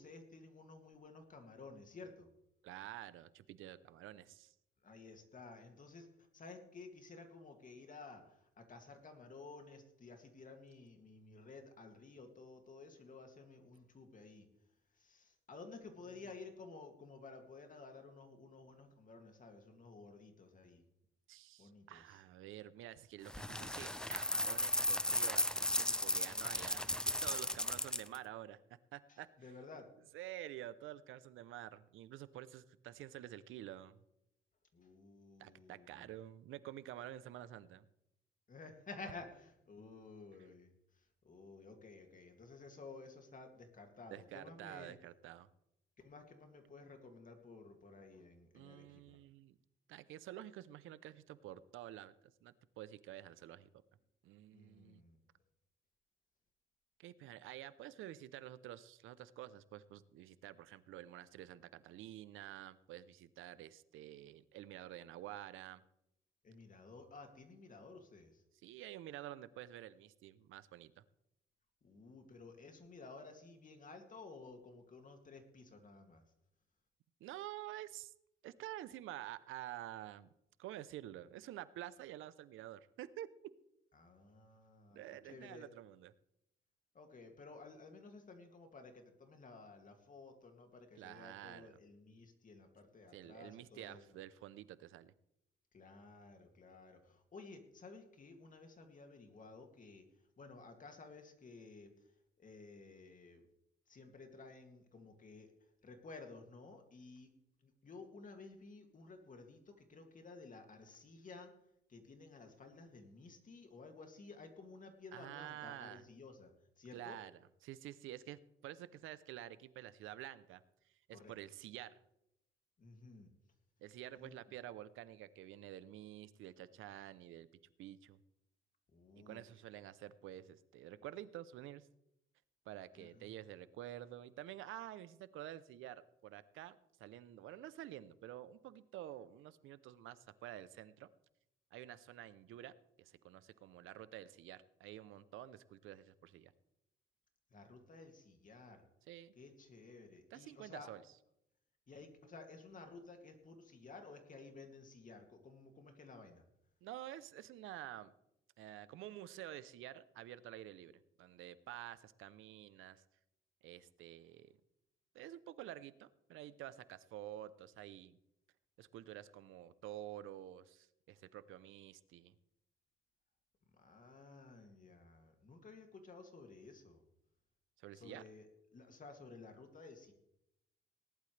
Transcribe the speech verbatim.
ustedes tienen unos muy buenos camarones, ¿cierto? Claro, chupito de camarones. Ahí está. Entonces, ¿sabes qué? Quisiera como que ir a, a cazar camarones y así tirar mi, mi, mi red al río, todo, todo eso, y luego hacerme un chupe ahí. ¿A dónde es que podría ir como, como para poder agarrar unos, unos buenos camarones, ¿sabes? Unos gorditos ahí, bonitos. A ver, mira, es que los que camarones del río hace tiempo que ya no hay, ¿eh? Todos los camarones son de mar ahora. ¿De verdad? En serio, todos los camarones son de mar. Incluso por eso está cien soles el kilo. Está, está Uh. caro. No he comido camarón en Semana Santa. Uy, uy, ok, ok. Entonces eso, eso está descartado. ¿Qué más Descartado, me, descartado. qué más, qué más me puedes recomendar por, por ahí en, en Arequipa? Mm, ah, que zoológicos imagino que has visto por todos lados. Entonces, no te puedo decir que vayas al zoológico, pe. Mm, Mm, ¿qué hay? Ah, ya puedes visitar los otros, las otras cosas. Puedes, pues, visitar, por ejemplo, el monasterio de Santa Catalina. Puedes visitar este, el mirador de Anahuara. el mirador. Ah, ¿tienen mirador ustedes? Sí, hay un mirador donde puedes ver el Misty más bonito. Uy, pero ¿es un mirador así bien alto o como que unos tres pisos nada más? No, es. Está encima a, a- ¿cómo decirlo? Es una plaza y al lado está el mirador. No Ah, es nada del otro chévere. mundo. Ok, pero al, al menos es también como para que te tomes la, la foto, ¿no? Para que se vea todo Claro. el Misty en la parte de Sí, el, el atrás y Misty todo af- eso. del fondito te sale. Claro, claro. Oye, ¿sabes qué? Una vez había averiguado que, bueno, acá sabes que eh, siempre traen como que recuerdos, ¿no? Y yo una vez vi un recuerdito que creo que era de la arcilla que tienen a las faldas del Misty o algo así. Hay como una piedra blanca, Ah, arcillosa, ¿cierto? claro. Sí, sí, sí. Es que por eso es que sabes que la Arequipa es la ciudad blanca. Es por el Correcto. sillar. Ujú. El sillar, pues, es la piedra volcánica que viene del Misti, del Chachán y del Pichu Pichu. Y con eso Uy, suelen hacer, pues, este, recuerditos, souvenirs, para que te lleves de claro. recuerdo. Y también, ay, me hiciste acordar del sillar. Por acá, saliendo, bueno, no saliendo, pero un poquito, unos minutos más afuera del centro, hay una zona en Yura que se conoce como la Ruta del Sillar. Hay un montón de esculturas hechas por sillar. La ruta del sillar. Sí, Qué chévere. está a Y, o cincuenta sea, soles. y ahí, o sea, ¿es una ruta que es puro sillar o es que ahí venden sillar? Co- ¿Cómo, cómo es que es la vaina? No, es, es una, eh, como un museo de sillar abierto al aire libre, donde pasas, caminas, este, es un poco larguito, pero ahí te vas, sacas fotos, hay esculturas como toros, es el propio Misty. Man, ya. Nunca había escuchado sobre eso. ¿Sobre el sillar? Sobre, la- o sea, sobre la ruta del sillar.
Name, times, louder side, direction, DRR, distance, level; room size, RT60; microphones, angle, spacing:
voice 1, 0.0-2.3 4.8-6.1 6.3-14.5 14.9-20.8 21.6-22.2 29.1-29.9 34.7-36.1 38.5-40.7 40.9-45.0 46.0-49.2 54.5-55.2 66.4-68.4 71.8-76.2 83.9-85.7 86.9-94.0 95.7-100.1 100.4-101.9 102.4-103.4 103.9-105.5 105.8-107.3 107.6-111.5 111.9-116.5 116.8-117.2 121.1-121.3 122.8-123.3 124.2-124.4 128.9-129.4 133.0-133.4 147.5-148.8 149.4-150.9 151.9-156.4 173.8-177.0 177.9-180.1, left 3 dB, 40° left, 5 dB, 2.4 m, -54 dB
voice 2, 2.6-4.5 16.1-16.3 21.3-28.6 28.9-29.3 30.1-34.0 35.4-37.9 44.1-45.5 48.5-49.5 49.9-52.1 52.4-53.7 54.2-55.0 57.0-65.8 68.6-71.0 77.2-78.1 78.4-80.3 80.6-83.3 84.9-86.1 91.0-91.8 93.1-95.1 115.1-116.1 116.9-117.3 117.6-120.6 121.1-122.0 123.8-127.5 127.8-128.2 129.2-131.9 132.7-141.1 141.7-146.5 149.1-149.4 150.3-151.0 156.8-158.1 158.6-163.0 163.6-164.5 165.1-168.2 168.8-172.3 177.8-178.2, right 13 dB, 85° right, 16 dB, 0.7 m, -50 dB
sound 1, 23.3-28.2, left 1 dB, 5° left, 0.6 m, -35 dB
18.5 x 11.5 x 3.3 m, 0.80 s
cardioid pair, 90°, 20 cm